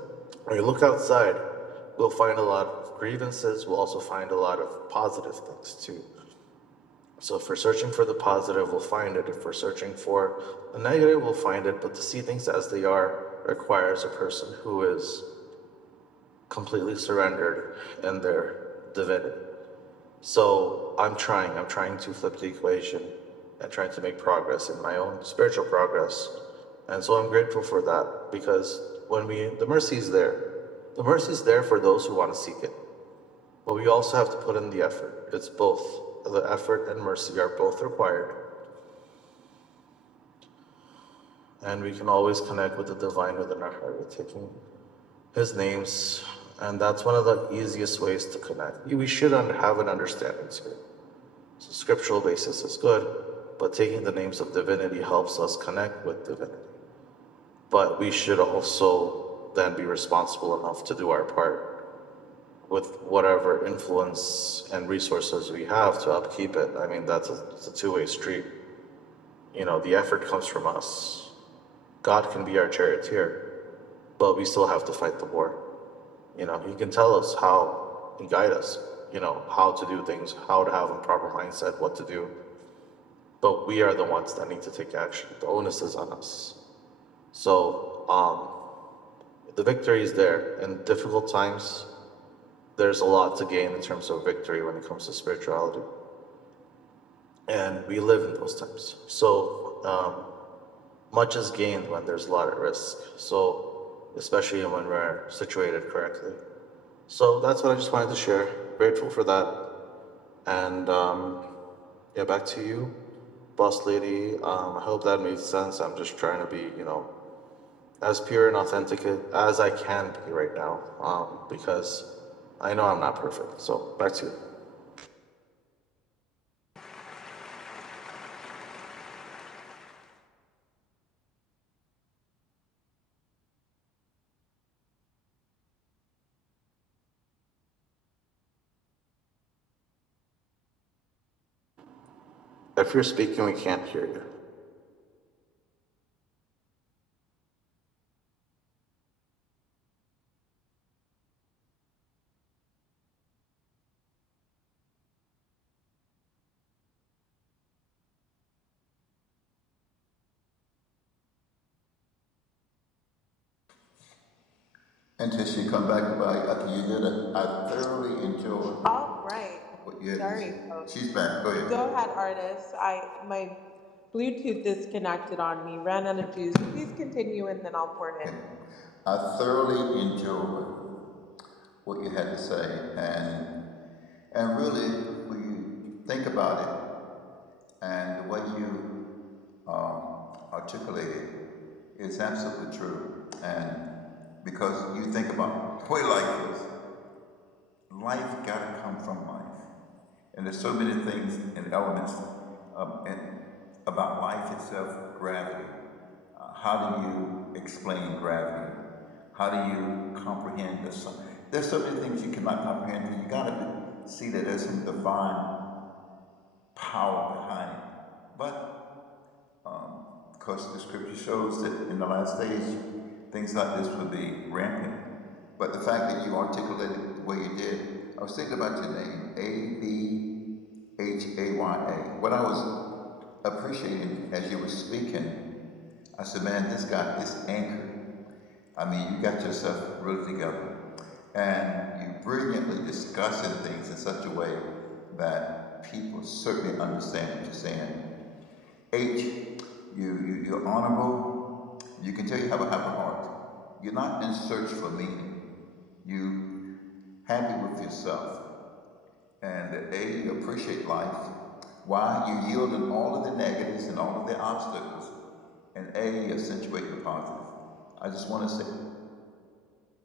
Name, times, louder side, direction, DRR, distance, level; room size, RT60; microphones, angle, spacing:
voice 1, 0.5-1.3 2.0-6.0 7.2-13.1 13.4-15.2 16.5-18.6 18.9-19.3 20.2-23.1 23.6-26.3 26.9-28.1 28.3-28.8 29.1-30.3 30.9-32.7 33.7-36.0 36.2-38.3 41.6-44.5 45.3-50.8 51.6-53.1 53.6-56.6 57.7-59.2 59.5-61.6 62.7-68.5 69.5-71.3 72.0-73.3 74.2-75.6 76.3-77.7 78.2-78.8 79.1-82.3 83.4-86.5 87.3-87.8 88.1-88.5 89.4-91.8 92.8-95.9 97.5-99.5 99.8-100.2 101.1-103.6 104.1-106.4 107.1-109.5 110.5-111.4 112.1-112.9 113.6-117.0 118.0-122.0 122.6-124.3 125.0-125.1 142.8-144.3, right 7 dB, 45° right, 11 dB, 0.5 m, -26 dB
voice 2, 126.8-130.1 167.7-167.8 168.8-169.6 170.2-170.8 171.7-173.5 174.1-178.3, left 4 dB, 20° left, 6 dB, 0.5 m, -32 dB
voice 3, 165.2-168.8 169.9-170.4 170.9-171.7 178.2-178.3 178.7-180.7 181.9-183.4 184.3-185.7 186.0-186.7 187.8-188.8 189.7-190.0 190.5-191.2 191.9-193.1 193.4-193.8 194.4-195.5 195.8-196.6 197.9-199.5 200.3-202.2 202.7-203.2 203.9-204.9 205.2-205.7 206.3-208.7 209.3-209.9 210.1-213.7 214.1-215.4 216.8-217.8 218.4-218.5 219.6-220.0 220.4-222.7 223.3-224.9 225.6-227.8 228.2-230.2 231.0-232.6 233.4-235.3 236.2-237.9 238.7-240.7 241.3-244.6 245.1-245.4 245.8-247.9 248.9-249.3 249.9-251.3 252.0-253.1 253.8-255.3 256.0-256.3 257.3-258.2 259.4-261.2 261.8-265.1 265.7-267.4 268.0-268.6, left 4 dB, 70° left, 4 dB, 1.4 m, -30 dB
12.5 x 4.2 x 6.9 m, 2.2 s
supercardioid pair, 95°, 2 cm